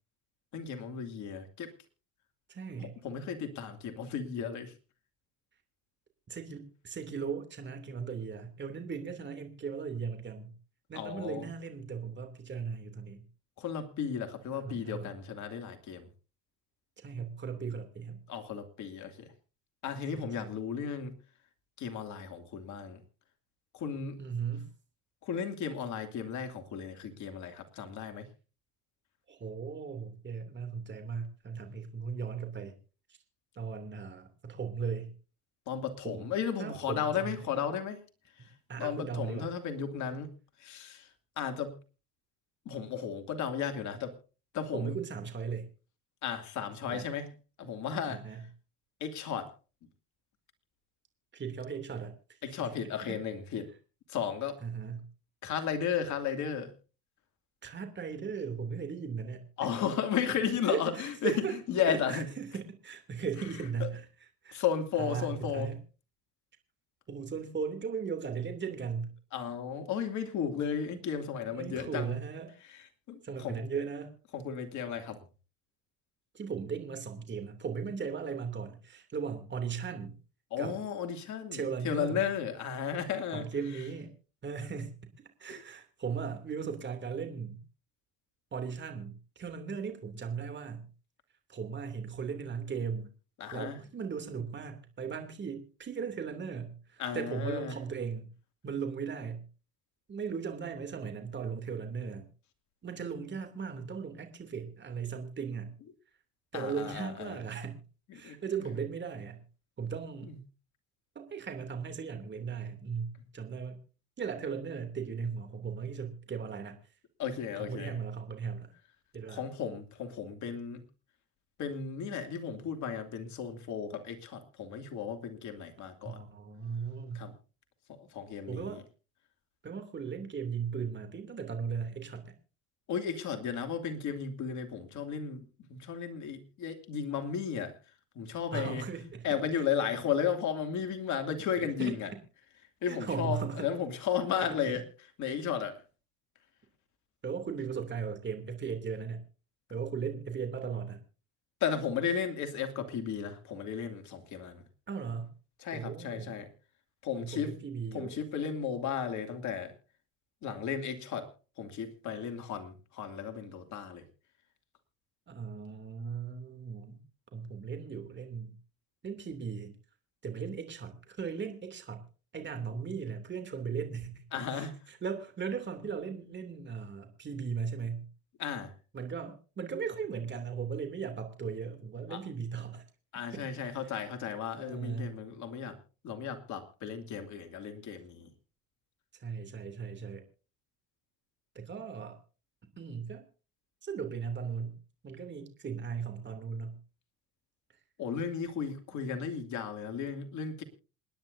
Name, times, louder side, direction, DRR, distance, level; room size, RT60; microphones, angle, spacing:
voice 1, 0.5-1.7 3.0-4.7 10.9-11.5 13.6-16.1 18.3-19.3 19.8-21.1 21.8-23.0 23.7-24.3 25.2-28.3 35.7-38.0 38.4-38.5 38.8-40.3 40.6-41.1 41.4-41.8 42.6-44.1 44.5-45.0 46.2-47.3 47.6-48.2 49.0-49.5 52.4-53.7 54.1-54.6 55.4-56.7 59.6-62.3 63.8-63.9 64.5-65.7 69.3-72.2 72.6-73.6 74.3-75.2 80.5-83.5 85.5-85.6 93.4-93.8 97.0-97.8 106.5-107.4 108.2-108.7 110.2-110.4 117.2-118.0 119.3-120.8 121.6-126.2 127.1-127.4 127.9-128.8 132.9-137.7 138.1-138.8 139.2-142.1 142.8-144.8 145.2-145.8 151.6-154.6 155.6-156.5 157.0-157.5 157.9-159.7 160.4-161.3 161.6-164.0 174.3-174.8 178.4-178.7 182.1-182.2 183.1-185.8 186.0-188.3 198.0-200.6, left 7 dB, 55° left, 6 dB, 2.6 m, -34 dB
voice 2, 2.5-3.0 6.3-10.5 10.9-13.2 14.5-15.1 17.0-18.2 20.1-20.5 24.2-24.7 29.3-32.7 33.6-35.1 36.0-36.3 36.6-37.6 38.4-39.5 44.7-45.7 46.9-47.1 48.1-48.4 51.3-52.7 53.0-53.2 54.6-55.0 57.6-59.4 60.4-61.5 61.9-64.0 64.4-64.6 64.9-65.8 67.1-69.1 70.9-71.0 71.5-72.5 73.2-74.1 76.3-80.2 80.6-80.8 81.5-82.2 83.3-84.1 84.4-84.9 85.4-87.6 88.5-90.9 91.5-93.1 93.5-98.3 98.6-99.4 100.1-102.3 102.8-105.7 106.5-107.8 108.1-109.4 109.8-110.3 111.1-113.8 114.2-116.8 117.6-118.7 119.1-119.4 126.0-127.3 128.5-128.8 129.6-132.3 138.5-139.3 139.5-139.6 141.8-142.0 142.9-143.7 147.2-149.2 149.7-151.0 154.9-155.3 155.7-156.4 157.2-158.2 165.3-167.0 167.3-168.5 169.0-169.7 170.2-172.0 172.3-174.2 174.5-178.1 178.9-182.8 183.3-183.9 184.6-185.2 189.2-190.2 191.5-192.2 192.8-193.2 193.8-194.8 195.0-196.8, right 6 dB, 30° right, 6 dB, 2.9 m, -37 dB
28.0 x 10.5 x 2.7 m, 0.33 s
supercardioid pair, 80°, 34 cm